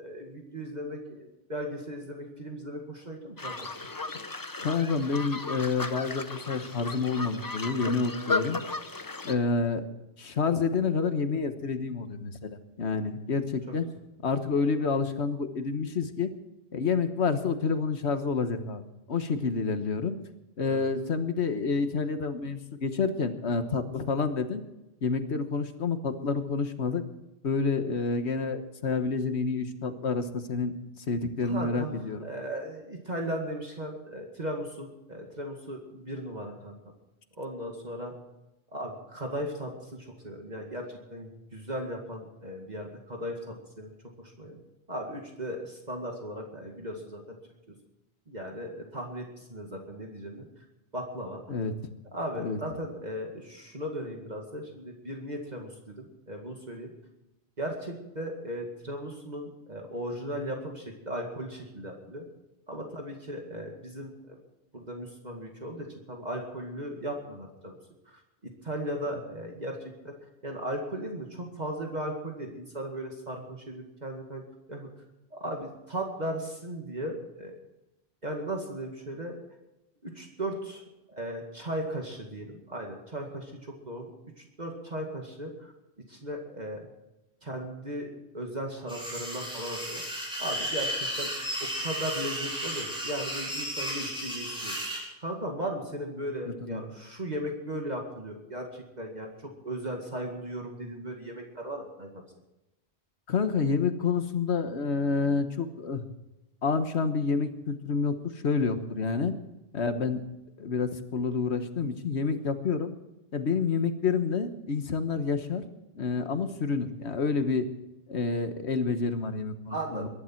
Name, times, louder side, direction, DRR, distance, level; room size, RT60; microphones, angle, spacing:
voice 1, 0.0-3.7 13.7-13.8 20.7-20.8 31.4-36.8 37.4-38.1 38.7-43.9 44.2-44.6 44.9-47.4 47.7-47.8 48.3-50.6 50.9-51.4 52.1-56.9 57.6-62.3 62.7-64.4 64.7-67.8 68.1-70.1 70.4-74.9 75.3-77.5 78.2-79.4 80.0-80.8 81.1-85.7 86.1-86.9 87.4-90.0 90.4-91.3 91.6-102.2 119.7-120.1, right 1 dB, 40° right, 1 dB, 2.2 m, -37 dB
sound 1, 3.4-9.3, left 3 dB, 20° left, 0.7 m, -35 dB
voice 2, 4.6-8.6 9.2-9.8 10.2-13.8 14.2-16.3 16.7-18.8 19.1-20.2 20.6-24.6 25.0-27.0 27.4-32.2 51.5-51.7 52.4-52.6 96.6-96.8 103.3-106.0 106.6-109.3 109.7-110.2 110.6-112.9 113.3-115.6 115.9-117.6 118.1-120.1, left 4 dB, 90° left, 9 dB, 1.5 m, -28 dB
sound 2, 88.9-95.0, equal, 5° right, 6.1 m, -34 dB
22.5 x 11.5 x 4.5 m, 0.96 s
omnidirectional pair, 1.1 m